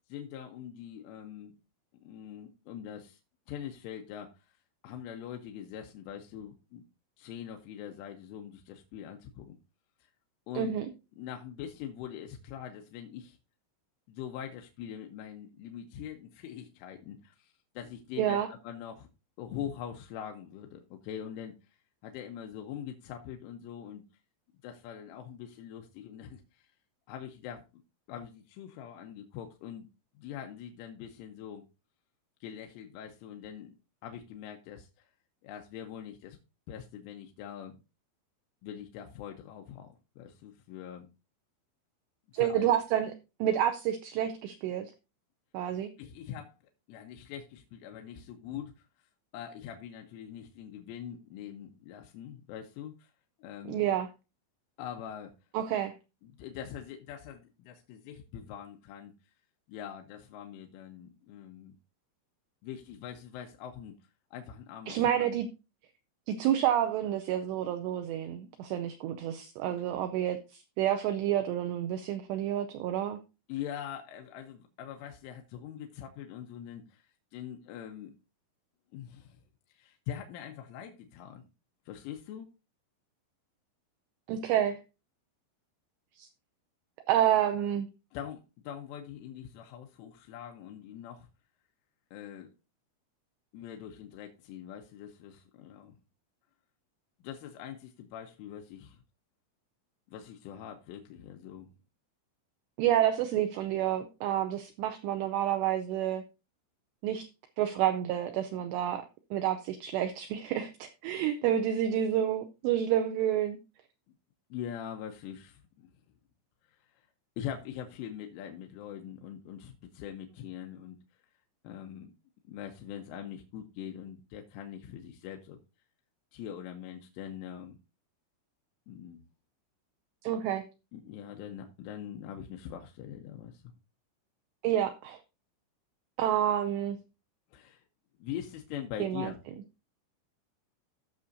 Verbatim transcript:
sind da um die, ähm, hm, um das Tennisfeld da haben da Leute gesessen, weißt du, zehn auf jeder Seite, so um sich das Spiel anzugucken. Und Mhm. nach 'n bisschen wurde es klar, dass wenn ich so weiterspiele mit meinen limitierten Fähigkeiten, dass ich den dann Ja. aber noch Hochhaus schlagen würde, okay? Und dann hat er immer so rumgezappelt und so und das war dann auch 'n bisschen lustig und dann habe ich da habe ich die Zuschauer angeguckt und die hatten sich dann 'n bisschen so gelächelt, weißt du? Und dann habe ich gemerkt, dass ja, es wäre wohl nicht das Beste, wenn ich da wenn ich da voll drauf haue, weißt du, für für Also, du hast dann mit Absicht schlecht gespielt, quasi? Ich ich habe ja nicht schlecht gespielt, aber nicht so gut. Äh, ich habe ihn natürlich nicht den Gewinn nehmen lassen, weißt du? Ähm, Ja. aber Okay. d dass er si dass er das Gesicht bewahren kann, ja, das war mir dann, ähm, wichtig, weißt du, weil's auch 'n einfach 'n Ich armes meine, Schwein die die Zuschauer würden das ja so oder so sehen, dass er nicht gut ist. Also, ob er jetzt sehr verliert oder nur 'n bisschen verliert, oder? Ja, äh, also aber weißt du, der hat so rumgezappelt und so und dann dann, ähm der hat mir einfach leid getan. Verstehst du? Okay. Ähm Darum darum wollte ich ihn nicht so haushoch schlagen und ihn noch, äh, mehr durch den Dreck ziehen, weißt du? Das ist ja das ist das einzigste Beispiel, was ich was ich so habe, wirklich, also Ja, das ist lieb von dir. Ähm, das macht man normalerweise nicht für Fremde, dass man da mit Absicht schlecht spielt, damit die sich nicht so so schlimm fühlen. Ja, weiß ich ich habe ich habe viel Mitleid mit Leuten und und speziell mit Tieren und, ähm, weißt du, wenn's einem nicht gut geht und der kann nicht für sich selbst, ob Tier oder Mensch, dann, ähm, hm Okay. ja, dann dann habe ich 'ne Schwachstelle da, weißt du? Ja. Ähm Wie ist es denn bei dir?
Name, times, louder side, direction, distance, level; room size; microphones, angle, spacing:
voice 1, 0.1-1.5 2.0-3.2 3.5-4.6 4.8-6.8 7.2-9.6 10.0-10.1 10.5-10.8 11.2-13.4 14.1-19.1 19.4-24.0 24.6-26.7 27.1-27.7 28.1-29.9 30.2-31.6 32.4-33.7 34.0-35.1 35.4-36.4 36.7-37.8 38.6-41.1 42.3-42.8 46.0-46.5 46.9-48.9 49.3-53.1 53.4-53.8 54.8-55.3 56.2-59.1 59.7-61.8 62.6-64.0 64.3-65.4 73.5-77.0 77.3-78.1 78.9-79.4 79.7-81.4 81.9-82.5 88.1-91.3 92.1-92.5 93.5-96.0 97.2-99.0 100.1-101.7 114.5-115.9 116.7-116.8 117.4-121.0 121.6-122.1 122.5-125.6 126.3-127.8 128.9-129.2 130.9-133.7 137.5-137.8 138.2-139.4, left 9 dB, 80° left, 3.3 m, -43 dB
voice 2, 10.6-10.9 18.2-18.5 42.3-43.1 43.4-44.9 45.5-45.9 53.7-54.1 55.5-55.9 64.9-65.5 66.3-73.2 84.3-84.8 86.2-86.3 87.1-87.9 102.8-106.2 107.0-107.3 107.6-113.6 130.2-130.6 134.6-135.2 136.2-137.0 139.0-139.3, right 11 dB, 90° right, 2.4 m, -29 dB
15.5 x 6.2 x 2.7 m
omnidirectional pair, 5.8 m